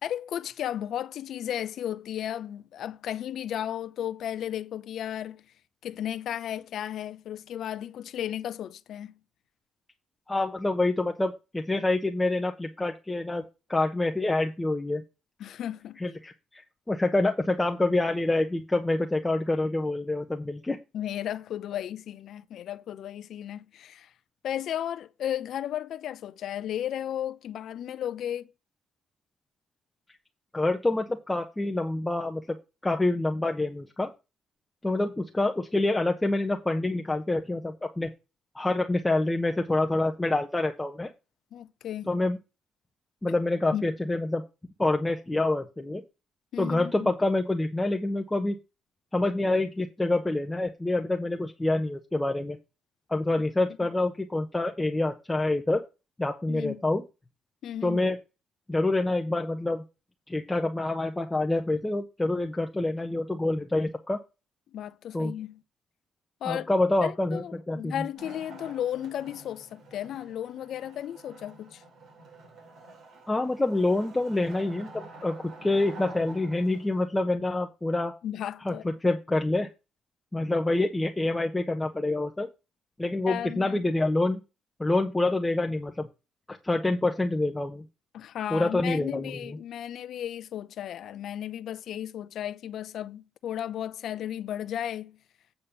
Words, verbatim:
अरे कुछ क्या, बहुत सी चीजें ऐसी होती है। अब अब कहीं भी जाओ तो पहले देखो कि यार कितने का है, क्या है, फिर उसके बाद ही कुछ लेने का सोचते हैं। हाँ मतलब वही तो मतलब इतनी सारी चीज मेरे ना फ्लिपकार्ट के ना कार्ट में ऐसी ऐड की हुई है। उसका का- उसका काम कभी आ नहीं रहा है कि कब मेरे को चेकआउट करोगे बोल रहे हो सब मिलके। मेरा खुद वही सीन है, मेरा खुद वही सीन है। वैसे और अ, घर वर का क्या सोचा है, ले रहे हो कि बाद में लोगे? घर तो मतलब काफी लंबा मतलब काफी लंबा गेम है उसका। तो मतलब उसका उसके लिए अलग से मैंने ना फंडिंग निकाल के रखी है मतलब अपने हर अपनी सैलरी में से थोड़ा थोड़ा इसमें डालता रहता हूँ मैं। ओके। तो मैं मतलब मैंने काफी अच्छे से मतलब ऑर्गेनाइज किया हुआ है इसके लिए। तो घर तो हम्म। पक्का मेरे को देखना है लेकिन मेरे को अभी समझ नहीं आ रहा है कि किस जगह पे लेना है, इसलिए अभी तक मैंने कुछ किया नहीं है उसके बारे में। अभी थोड़ा रिसर्च कर रहा हूँ कि कौन सा एरिया अच्छा है इधर जहाँ पे मैं हम्म। रहता हूँ। तो हम्म। मैं जरूर है ना एक बार मतलब ठीक ठाक अपना हमारे पास आ जाए पैसे तो जरूर एक घर तो लेना ही हो, तो गोल रहता है ये सबका। बात तो तो सही है। और आपका बताओ अरे आपका घर का क्या तो सीन है। घर के लिए तो लोन का भी सोच सकते हैं ना, लोन वगैरह का नहीं सोचा कुछ? हाँ मतलब लोन तो लेना ही है मतलब अ, खुद के इतना सैलरी है नहीं कि मतलब है ना पूरा बात हाँ, तो है। खुद से कर ले। मतलब वही ई एम आई पे करना पड़ेगा वो सब। लेकिन वो कितना भी मैं दे देगा लोन, लोन पूरा तो देगा नहीं मतलब सर्टेन परसेंट देगा वो, पूरा हाँ, तो नहीं मैंने देगा भी लोन वो। मैंने भी यही सोचा है यार, मैंने भी बस यही सोचा है कि बस अब थोड़ा बहुत सैलरी बढ़ जाए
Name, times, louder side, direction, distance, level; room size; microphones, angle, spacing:
voice 1, 0.0-5.5 5.8-9.2 15.4-16.0 20.9-24.1 24.4-28.5 41.5-42.2 43.7-43.8 46.5-47.1 53.4-53.5 56.5-56.9 57.6-58.0 64.7-65.6 66.4-66.7 67.0-71.8 78.2-78.9 83.3-83.8 88.1-95.2, left 10 dB, 70° left, 0.6 m, -34 dB
voice 2, 10.3-13.4 13.7-15.0 16.0-20.8 30.5-32.6 32.8-34.1 34.8-38.1 38.5-41.1 42.1-42.4 43.2-44.4 44.8-46.0 46.6-48.6 49.1-52.6 53.1-55.8 56.2-57.0 57.8-58.2 58.7-59.8 60.3-64.2 65.1-65.3 66.5-68.0 73.3-78.1 78.6-79.7 80.3-82.5 83.0-84.4 84.8-86.1 86.5-87.8 88.5-89.6, left 2 dB, 15° left, 1.0 m, -27 dB
Wood, 68.2-77.0, right 2 dB, 70° right, 3.2 m, -48 dB
8.8 x 4.2 x 6.8 m
cardioid pair, 90°, 0 cm